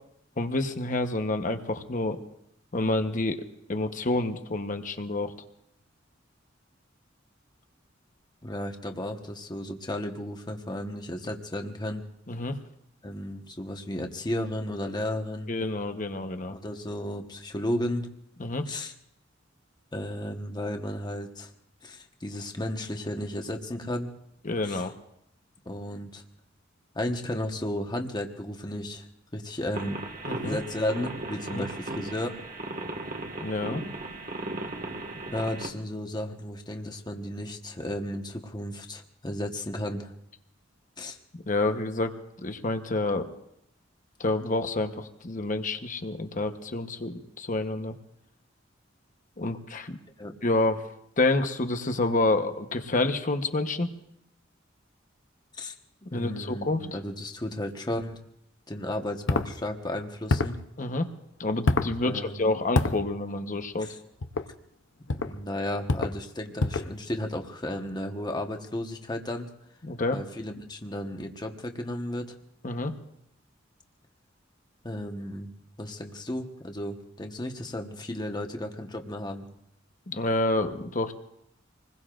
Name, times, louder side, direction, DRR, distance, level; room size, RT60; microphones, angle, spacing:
voice 1, 0.4-2.2 2.7-5.3 12.3-12.6 15.5-16.6 18.4-18.7 24.4-24.9 30.2-30.6 31.5-31.6 33.4-33.8 41.3-42.1 42.4-43.3 44.2-48.0 49.4-50.0 50.4-50.9 51.2-53.9 56.1-56.9 60.8-61.1 61.4-63.9 69.8-70.2 72.6-72.9 80.1-81.1, left 2 dB, 45° left, 7 dB, 1.1 m, -28 dB
voice 2, 8.4-12.0 13.0-15.5 16.5-18.1 18.7-18.9 19.9-21.5 21.8-24.1 24.6-24.9 25.6-26.2 26.9-29.1 29.3-30.0 30.4-32.3 35.3-40.1 41.0-41.2 50.2-50.3 55.6-55.7 56.1-58.2 58.7-60.6 62.0-62.5 63.8-64.0 65.2-69.5 70.1-72.3 74.8-75.5 75.8-79.4, left 1 dB, 20° left, 4 dB, 1.3 m, -34 dB
sound 1, 29.7-35.7, right 2 dB, 45° right, 1.8 m, -36 dB
sound 2, 59.3-59.5 60.3-60.6 61.7-61.9 62.7-63.0 64.2-64.5 65.1-65.3 65.9-66.2 66.6-66.9, left 3 dB, 70° left, 0.8 m, -26 dB
26.5 x 21.0 x 2.5 m, 0.76 s
head